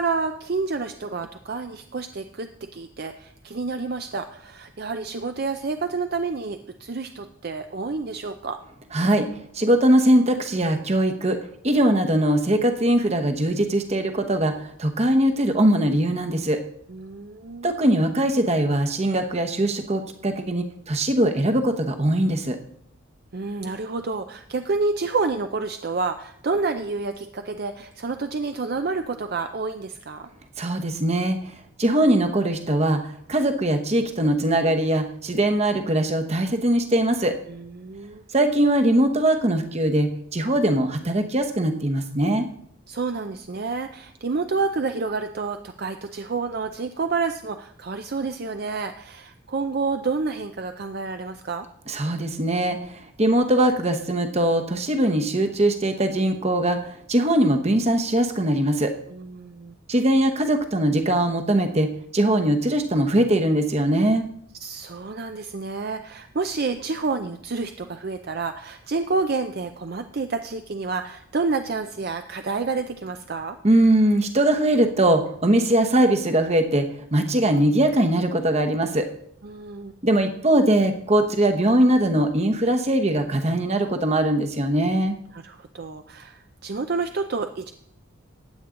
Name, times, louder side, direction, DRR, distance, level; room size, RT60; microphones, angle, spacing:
voice 1, 0.0-8.6 16.9-17.7 23.3-30.3 37.5-38.2 42.9-51.7 59.1-59.7 64.6-73.6 79.4-80.0 85.3-87.7, right 4 dB, 50° right, 7 dB, 0.5 m, -29 dB
voice 2, 8.9-9.3 9.5-11.4 11.6-16.6 17.6-22.6 30.6-31.4 31.8-33.0 33.3-37.3 38.3-42.5 51.9-52.8 53.2-56.8 57.1-58.9 59.9-64.2 73.6-76.9 77.1-79.1 80.0-85.1, right 1 dB, 30° right, 6 dB, 1.0 m, -21 dB
15.5 x 9.6 x 3.8 m, 0.67 s
head